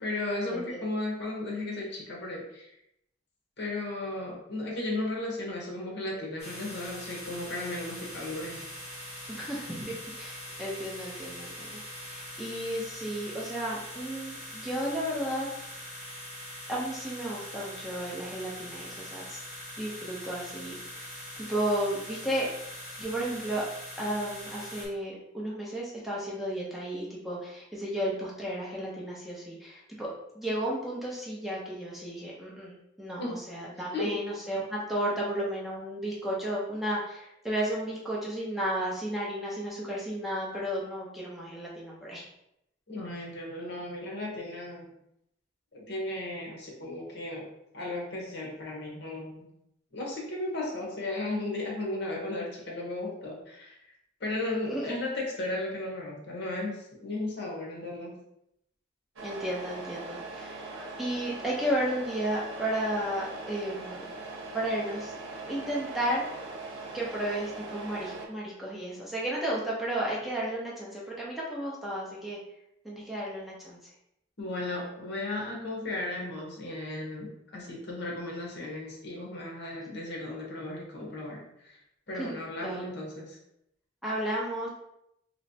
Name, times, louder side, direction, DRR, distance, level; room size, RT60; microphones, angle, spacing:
voice 1, 0.0-2.7 3.6-8.7 33.2-33.3 33.9-34.1 42.9-44.9 45.7-47.4 47.7-49.5 49.9-53.8 54.2-58.1 74.4-81.8 82.1-83.4, left 2 dB, 60° left, -2 dB, 1.0 m, -35 dB
electro toothbrush without head away, 6.4-24.9, left 1 dB, 15° left, 1.2 m, -42 dB
voice 2, 9.3-15.5 16.7-19.4 19.8-21.1 21.4-22.5 23.0-23.6 24.0-30.1 30.3-42.2 54.7-54.9 59.2-60.7 61.0-64.0 64.5-65.1 65.5-66.3 66.9-72.4 72.8-73.8 82.2-82.8 84.0-84.7, right 1 dB, ahead, -6 dB, 0.6 m, -33 dB
Truck, 59.2-68.3, right 3 dB, 85° right, 0.7 m, -41 dB
3.1 x 3.1 x 2.7 m, 0.80 s
head